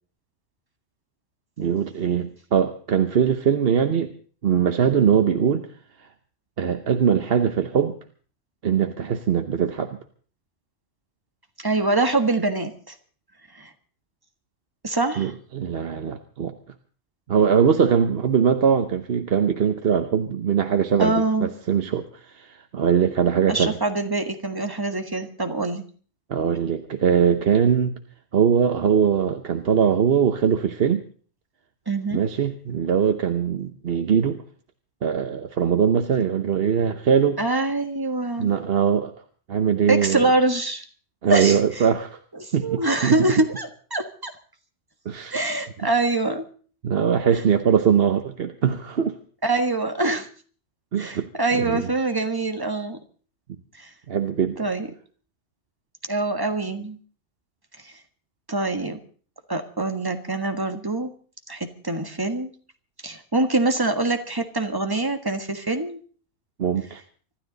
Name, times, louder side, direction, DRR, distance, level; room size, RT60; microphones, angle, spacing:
voice 1, 1.6-4.1 4.4-5.7 6.6-8.0 8.6-10.0 15.2-16.5 17.3-23.8 26.3-28.0 28.3-31.0 32.1-34.4 35.0-37.4 38.4-39.1 39.5-40.3 41.2-42.2 42.5-43.3 45.0-45.4 46.8-49.2 50.9-51.3 51.5-51.9 54.1-54.6 66.6-67.0, right 7 dB, 55° right, 7 dB, 1.1 m, -21 dB
voice 2, 11.6-12.9 13.6-13.7 14.8-15.3 21.0-21.5 23.5-25.8 31.9-32.2 37.4-38.5 39.9-40.8 41.3-41.6 42.4-44.3 45.3-46.4 47.3-47.4 49.4-50.3 51.0-53.0 53.8-53.9 54.6-54.9 56.1-57.0 57.8-57.9 58.5-59.0 59.5-61.1 61.5-62.5 63.0-66.0, right 2 dB, 20° right, 6 dB, 1.5 m, -24 dB
25.5 x 12.5 x 4.0 m, 0.43 s
omnidirectional pair, 1.3 m